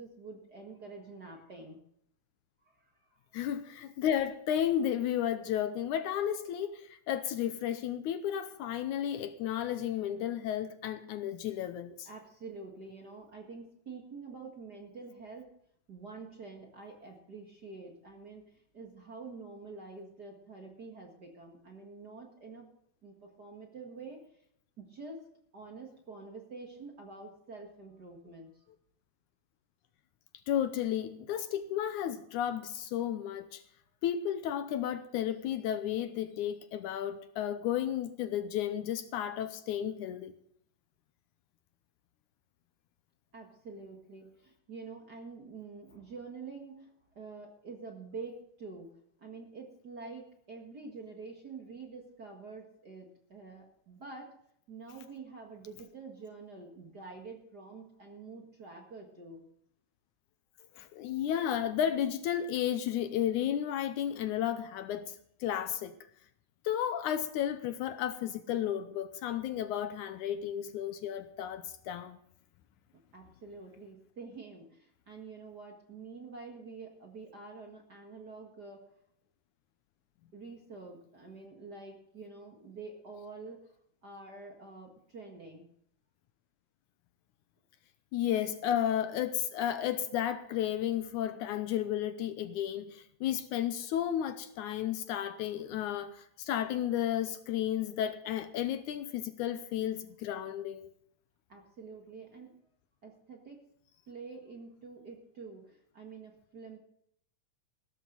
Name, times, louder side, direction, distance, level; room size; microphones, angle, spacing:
voice 1, 0.0-1.8 2.6-2.9 12.0-15.5 15.9-22.7 23.0-24.4 24.8-25.2 25.5-28.6 43.3-46.9 47.2-48.9 49.2-54.3 54.7-59.5 73.1-78.9 80.3-83.6 84.0-85.7 101.5-102.5 103.0-103.6 104.1-106.8, right 4 dB, 40° right, 1.7 m, -47 dB
voice 2, 3.3-12.1 30.5-33.6 34.0-40.3 60.8-66.0 66.7-72.2 88.1-100.9, left 10 dB, 75° left, 2.1 m, -33 dB
16.5 x 13.0 x 3.9 m
omnidirectional pair, 3.8 m